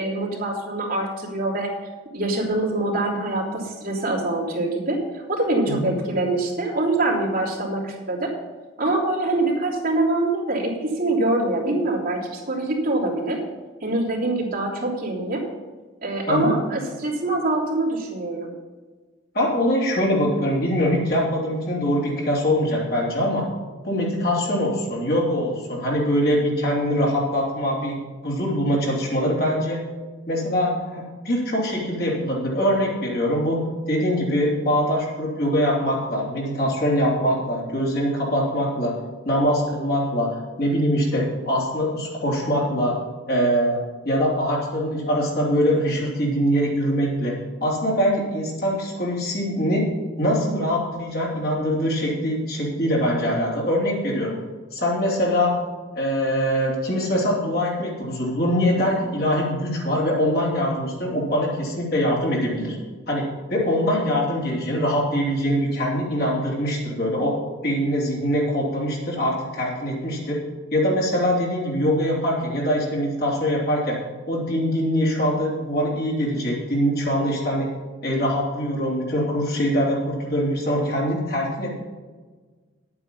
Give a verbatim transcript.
motivasyonunu arttırıyor ve yaşadığımız modern hayatta stresi azaltıyor gibi. O da beni Hı çok hı. etkilemişti. O yüzden bir başlamak istedim. Ama böyle, hani, birkaç denememde de etkisini gördüm. Ya, bilmiyorum belki psikolojik de olabilir. Henüz dediğim gibi daha çok yeniyim. Eee, Hı hı. ama stresimi azalttığını düşünüyorum. Ben olaya şöyle bakıyorum, bilmiyorum hiç yapmadığım için de doğru bir kıyas olmayacak bence ama bu meditasyon olsun, yoga olsun, hani böyle bir kendini rahatlatma, bir huzur bulma çalışmaları bence mesela birçok şekilde yapılabilir. Örnek veriyorum bu dediğin gibi bağdaş kurup yoga yapmakla, meditasyon yapmakla, gözlerini kapatmakla, namaz kılmakla, ne bileyim işte aslında koşmakla eee, ya da ağaçların arasında böyle hışırtıyı dinleyerek yürümekle aslında belki insan psikolojisini nasıl rahatlayacağını inandırdığı şekli şekliyle bence alakalı. Örnek veriyorum. Sen mesela eee kimisi mesela dua etmekle huzur bulur. Niye der ki ilahi bir güç var ve ondan yardım istiyorum. O bana kesinlikle yardım edebilir. Hani ve ondan yardım geleceğini, rahatlayabileceğini bir kendine inandırmıştır böyle. O beynine, zihnine kodlamıştır, artık telkin etmiştir. Ya da mesela dediğin gibi yoga yaparken ya da işte meditasyon yaparken o dinginliği şu anda bu bana iyi gelecek. Din, şu anda işte hani e, rahatlıyorum. Bütün kurs şeylerden kurtuluyorum. Bir sana kendini telkin et.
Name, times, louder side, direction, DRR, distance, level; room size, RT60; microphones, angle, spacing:
voice 1, 0.0-1.7 2.1-8.3 8.8-13.4 13.8-15.4 16.0-18.5, right 2 dB, 50° right, -5 dB, 3.2 m, -24 dB
voice 2, 19.3-23.4 23.8-27.9 28.2-29.8 30.3-38.9 39.2-40.3 40.6-42.9 43.3-47.3 47.6-49.8 50.2-54.4 54.7-55.6 56.0-62.8 63.1-63.2 63.5-67.3 67.6-70.4 70.7-74.0 74.3-77.7 78.0-81.8, equal, 55° left, -3 dB, 3.3 m, -23 dB
10.5 x 8.9 x 5.5 m, 1.4 s
head